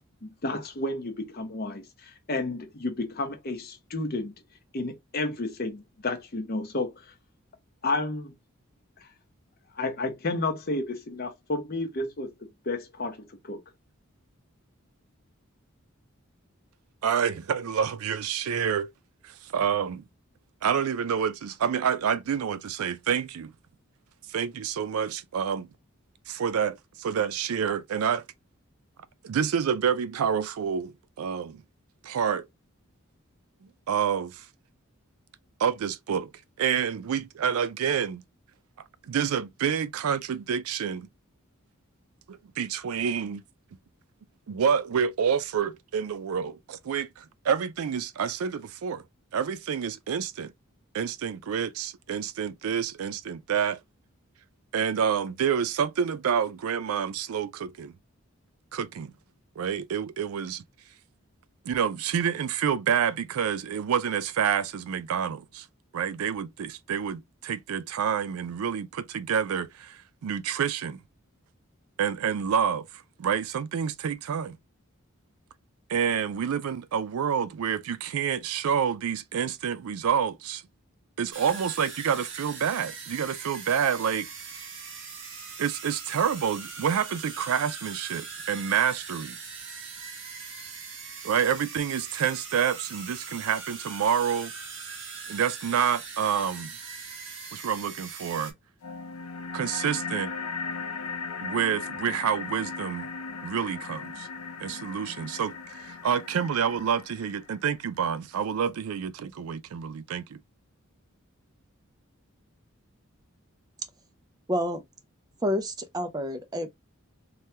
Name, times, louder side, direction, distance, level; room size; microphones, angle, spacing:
voice 1, 0.2-4.3 4.7-7.1 7.8-8.3 9.0-9.1 9.7-12.3 12.7-13.6, left 2 dB, 45° left, 0.7 m, -31 dB
voice 2, 17.0-18.9 19.2-20.0 20.6-23.5 24.3-25.7 26.3-28.2 29.2-31.6 32.0-32.5 33.9-34.5 35.6-36.3 36.6-38.2 39.1-41.1 42.3-43.4 44.5-49.0 49.3-50.5 50.9-53.8 54.7-57.9 58.7-59.1 59.6-60.6 61.7-65.7 65.9-71.0 72.0-74.6 75.9-80.6 81.2-84.3 85.6-89.4 91.2-94.5 95.3-96.8 97.5-98.5 99.5-100.3 101.4-103.1 103.4-104.3 104.6-110.4, right 7 dB, 90° right, 0.4 m, -28 dB
sound 1, 81.3-98.5, right 5 dB, 60° right, 0.8 m, -41 dB
sound 2, 98.8-107.8, left 4 dB, 85° left, 0.5 m, -37 dB
voice 3, 114.5-114.8 115.4-116.7, equal, 20° right, 0.4 m, -29 dB
3.3 x 2.2 x 2.7 m
head